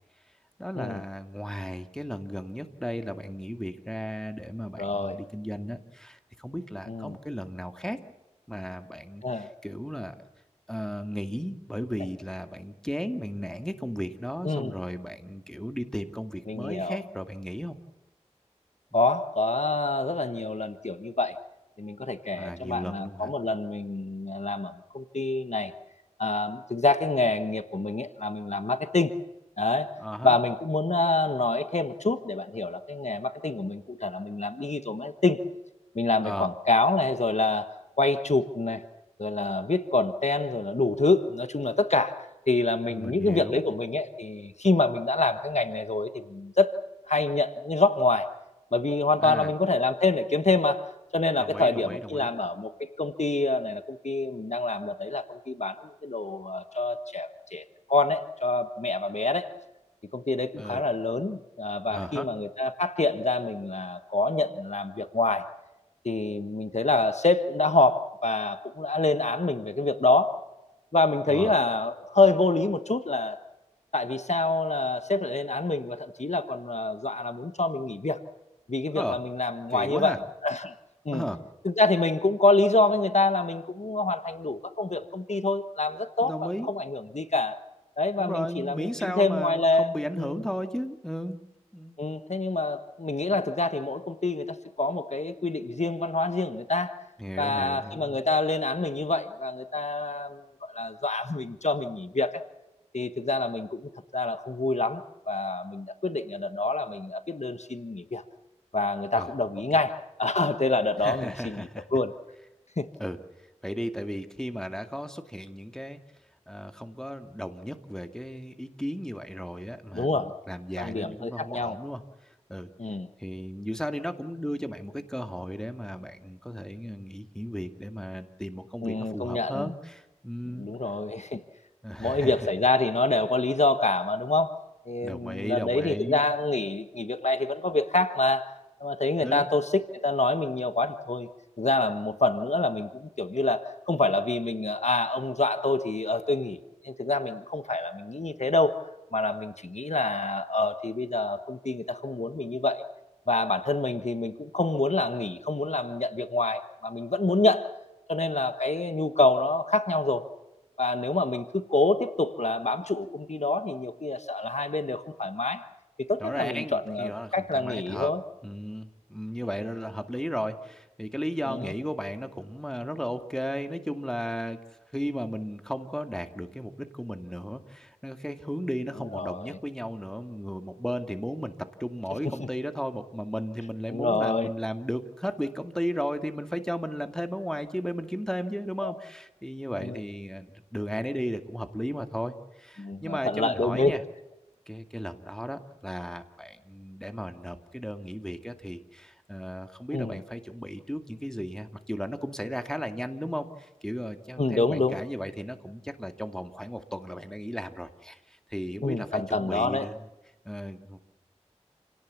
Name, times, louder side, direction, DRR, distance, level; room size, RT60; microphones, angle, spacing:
voice 1, 0.6-8.0 8.5-10.1 10.7-17.8 22.3-23.3 30.0-30.4 36.2-36.5 42.9-43.7 49.2-49.5 51.4-52.3 60.6-60.8 61.9-62.3 71.3-71.5 78.9-79.2 79.7-80.2 81.1-81.4 86.2-86.7 88.2-91.4 91.7-92.0 97.2-98.2 109.1-109.3 111.0-111.9 113.0-113.2 113.6-116.0 116.5-122.0 122.5-122.7 123.2-130.7 131.8-132.4 135.0-136.2 139.2-139.5 166.2-168.1 168.4-174.6 174.9-194.0 194.7-210.0 210.4-211.0, equal, 5° left, 7 dB, 2.4 m, -35 dB
voice 2, 4.8-5.2 6.9-7.2 9.2-9.5 14.4-14.7 16.5-17.0 18.9-21.4 21.8-25.7 26.2-29.1 29.6-29.9 30.2-35.4 35.9-38.8 39.2-46.8 47.1-48.3 48.7-59.5 60.1-65.5 66.0-70.4 70.9-73.4 73.9-78.2 78.7-80.2 80.4-80.7 81.0-81.2 81.6-87.6 88.0-90.4 92.0-97.0 97.4-102.4 102.9-108.2 108.7-112.1 112.8-112.9 119.9-120.3 120.8-121.8 122.8-123.1 128.8-129.7 130.6-131.4 132.0-134.6 134.9-138.5 138.8-141.3 141.6-146.6 146.8-148.8 149.1-152.8 153.3-157.7 158.1-160.2 160.8-165.6 166.1-168.2 171.5-171.7 179.1-179.6 182.4-182.5 183.9-184.5 188.8-188.9 189.8-190.0 192.8-194.0 199.9-200.2 204.4-205.0 208.8-209.9, left 3 dB, 70° left, 11 dB, 1.3 m, -26 dB
29.0 x 18.0 x 7.2 m, 0.99 s
wide cardioid pair, 40°, 12 cm